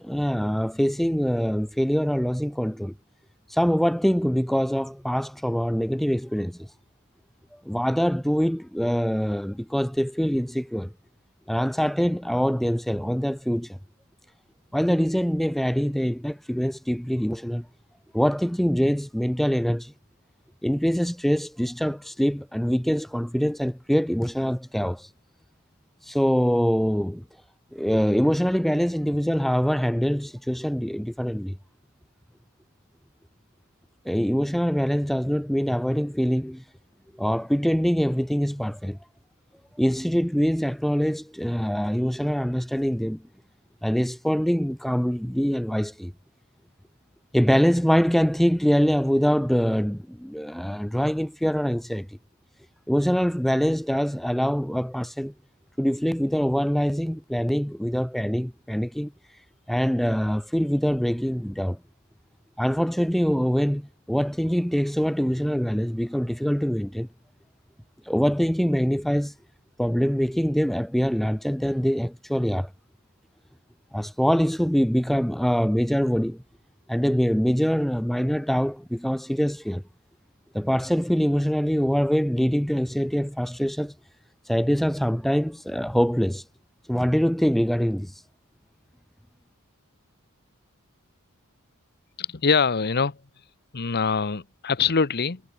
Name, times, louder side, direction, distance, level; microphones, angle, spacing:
voice 1, 0.0-2.9 3.5-6.7 7.6-10.9 11.5-13.8 14.7-17.7 18.1-19.9 20.6-25.1 26.1-27.2 27.7-31.6 34.1-36.6 37.1-39.0 39.8-43.2 43.8-46.1 47.3-52.1 52.9-55.3 55.8-59.1 59.7-61.8 62.6-67.1 68.1-69.3 69.8-72.7 73.9-76.4 76.9-79.8 80.5-83.9 84.5-86.4 86.9-88.1, equal, ahead, 0.3 m, -24 dB
voice 2, 92.2-93.2 93.7-95.4, left 5 dB, 45° left, 0.9 m, -23 dB
head